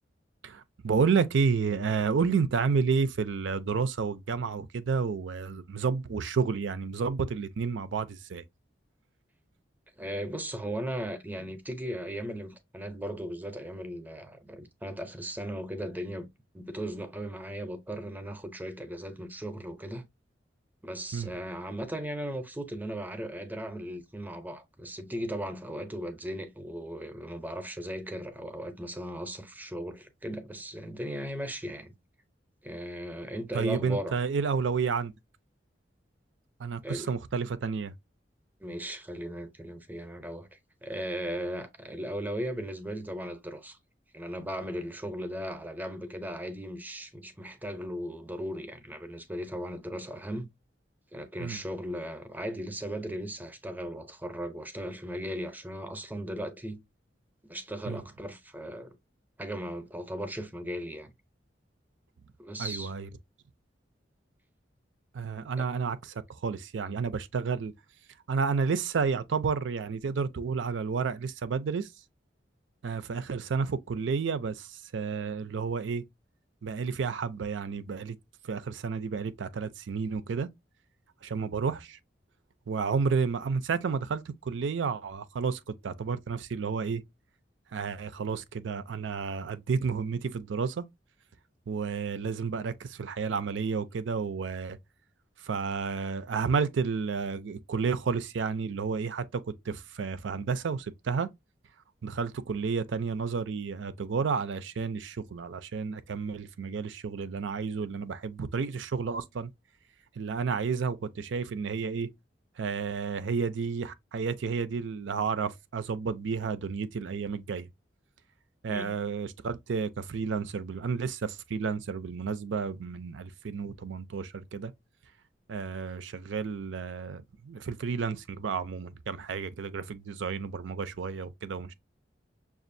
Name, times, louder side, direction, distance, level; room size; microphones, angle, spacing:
voice 1, 0.4-8.4 21.1-21.3 33.5-35.1 36.6-37.9 51.4-51.6 57.9-58.0 62.6-63.1 65.1-67.7 68.3-71.9 72.8-76.0 76.6-78.2 78.4-80.5 81.2-82.0 82.7-87.0 87.7-90.8 91.7-94.8 95.4-101.3 102.0-109.5 110.2-112.1 112.6-117.7 118.6-124.7 125.5-131.7, right 5 dB, 85° right, 0.4 m, -31 dB
voice 2, 10.0-16.3 16.5-20.1 20.8-31.9 32.6-34.2 36.8-37.1 38.6-43.8 44.1-50.5 51.1-56.8 57.5-58.9 59.4-61.1 62.4-62.9 65.6-65.7 118.7-118.9, equal, 10° right, 0.6 m, -37 dB
5.9 x 2.4 x 2.6 m
head